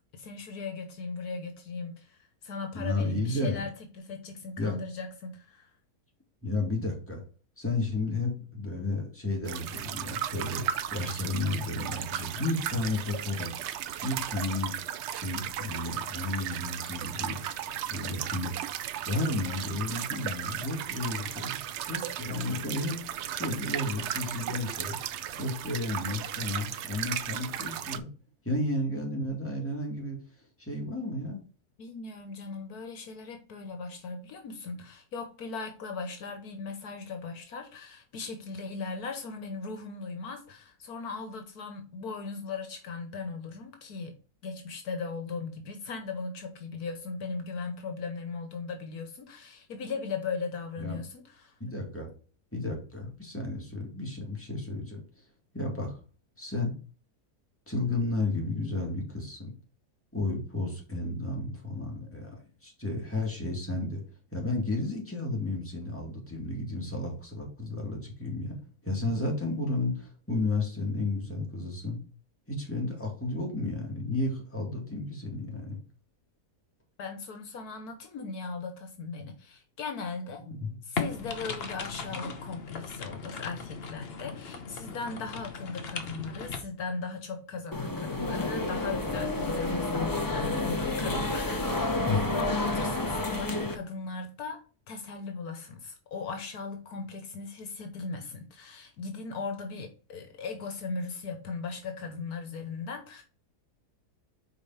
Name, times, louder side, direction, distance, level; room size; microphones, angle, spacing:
voice 1, 0.1-5.7 31.8-44.2 44.4-51.5 77.0-80.4 80.9-94.6 94.9-103.2, left 4 dB, 70° left, 1.4 m, -38 dB
voice 2, 2.7-3.6 4.6-4.8 6.4-7.2 7.6-10.6 10.9-13.6 14.0-14.8 15.1-17.4 17.9-18.5 19.1-21.6 21.9-23.0 23.3-25.0 25.4-28.1 28.4-30.2 30.6-31.4 50.8-51.0 51.6-52.1 52.5-55.3 55.5-56.0 56.4-56.7 57.7-59.5 60.1-64.0 64.3-68.6 68.8-72.0 72.5-75.8 80.4-80.8, left 2 dB, 10° left, 2.0 m, -32 dB
sound 1, 9.5-28.0, right 10 dB, 75° right, 0.6 m, -35 dB
sound 2, 81.0-86.6, left 4 dB, 45° left, 1.0 m, -38 dB
sound 3, 87.7-93.8, left 2 dB, 25° left, 0.4 m, -29 dB
5.1 x 4.5 x 5.6 m
omnidirectional pair, 1.7 m